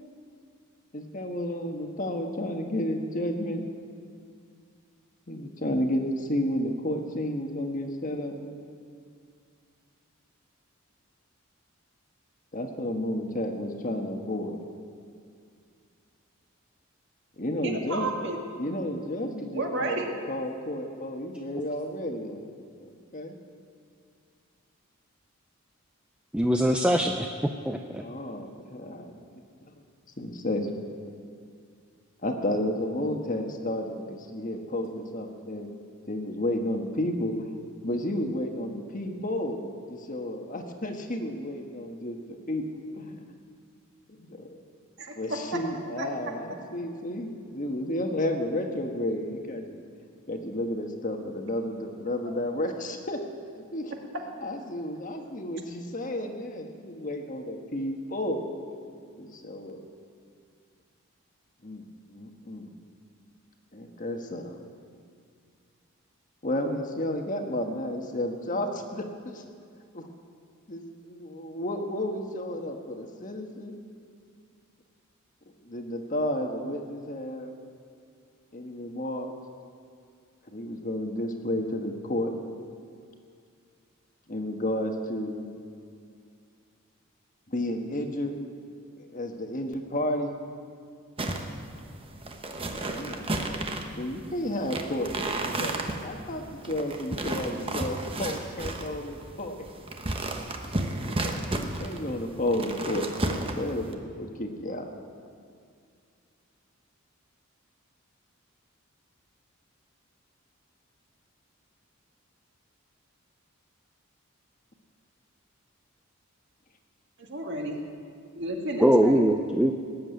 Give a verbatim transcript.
This guy was on the phone trying to get his judgment. He was trying to get to see when the court scene was going to get set up. That's what Moontap was trying to avoid. You know, the judge, you know the judge. We're ready. Call court. Oh, you ready already? Okay. You was in session. Oh, it's in session. I thought it was a Moontap starting because she had posted something there. They was waiting on the people, but she was waiting on the people to show up. I thought she was waiting on just the people. But she, ah, see, see, see, I'm gonna have a retrograde. You got you, got you looking at stuff in another, another direction. I see, what, I see what you're saying. Yeah, she was waiting on the people to show up. Mm, mm, mm. Ain't that something? Well, she only got about ninety-seven charges. What, what was showing up for the citizens? Did the Nathar as a witness have any remarks that he was going to display to the court in regards to being injured as the injured party? So you can't have court. I thought the judge was going to court. They're going to hold the court. They'll kick you out. We're ready. Oh, yeah.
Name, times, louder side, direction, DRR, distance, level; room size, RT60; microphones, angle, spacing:
voice 1, 0.9-3.6 5.3-8.4 12.5-14.6 17.4-18.1 18.6-22.5 22.8-23.4 28.0-29.4 30.2-30.8 32.2-35.7 36.1-37.3 37.8-39.6 39.9-42.6 43.0-43.2 44.1-44.6 45.2-49.8 50.3-53.2 53.6-53.9 54.4-58.4 59.2-59.8 61.6-61.8 62.1-62.7 63.7-64.6 66.4-69.4 69.9-70.1 70.7-73.8 75.6-77.5 78.5-79.3 80.5-82.3 84.3-85.5 87.5-88.3 89.0-90.4 92.7-99.6 101.0-104.9, left 1 dB, 40° left, 4 dB, 1.4 m, -32 dB
voice 2, 17.6-18.4 19.5-20.1 45.0-45.1 46.0-46.1 117.2-117.8 118.3-119.1, right 2 dB, 55° right, 2 dB, 2.0 m, -31 dB
voice 3, 26.3-27.3 27.7-28.0 118.8-119.7, equal, 5° right, 3 dB, 0.5 m, -22 dB
sound 1, 91.2-103.9, right 2 dB, 25° right, 1.1 m, -33 dB
19.0 x 7.8 x 9.2 m, 2.3 s
head